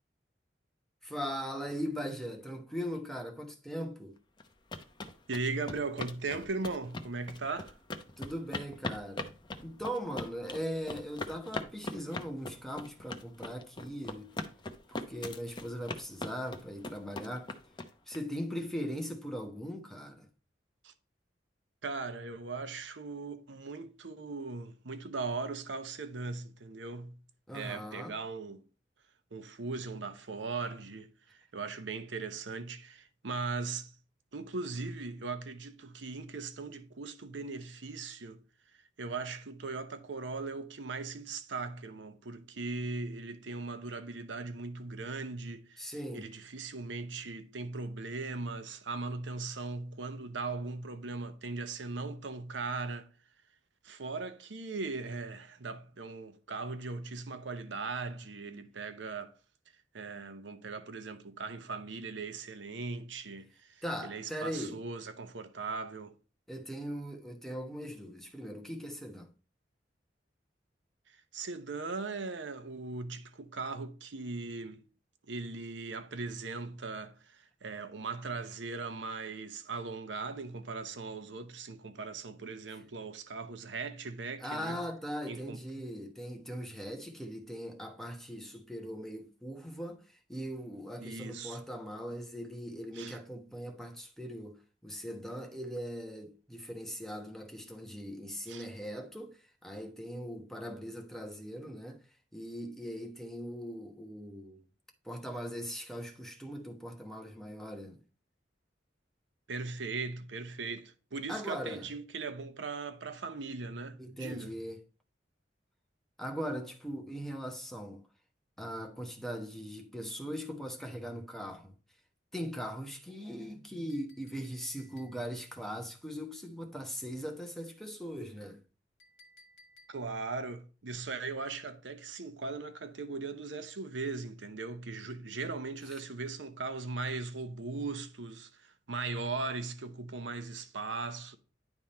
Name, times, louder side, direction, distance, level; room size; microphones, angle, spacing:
voice 1, 1.0-4.2 8.2-9.3 9.6-14.3 14.9-17.5 18.1-20.3 27.5-28.2 45.8-46.3 63.8-64.8 66.5-69.3 84.4-102.0 102.3-104.6 105.0-108.0 111.3-111.9 114.0-114.8 116.2-118.0 118.6-121.7 122.3-128.6, equal, ahead, 1.1 m, -40 dB
sound 1, 4.4-18.2, left 2 dB, 25° left, 0.7 m, -41 dB
voice 2, 5.3-7.8 20.8-20.9 21.8-27.2 27.5-28.6 29.3-33.9 34.3-38.4 39.0-53.1 53.8-59.4 59.9-66.1 71.1-74.8 75.2-84.8 85.3-85.6 91.0-91.6 92.9-93.2 98.5-98.7 109.5-114.5 129.9-141.4, right 3 dB, 85° right, 0.8 m, -39 dB
Chink clink, 123.9-125.5 129.0-130.3, left 2 dB, 70° left, 1.7 m, -62 dB
10.5 x 3.6 x 4.2 m
head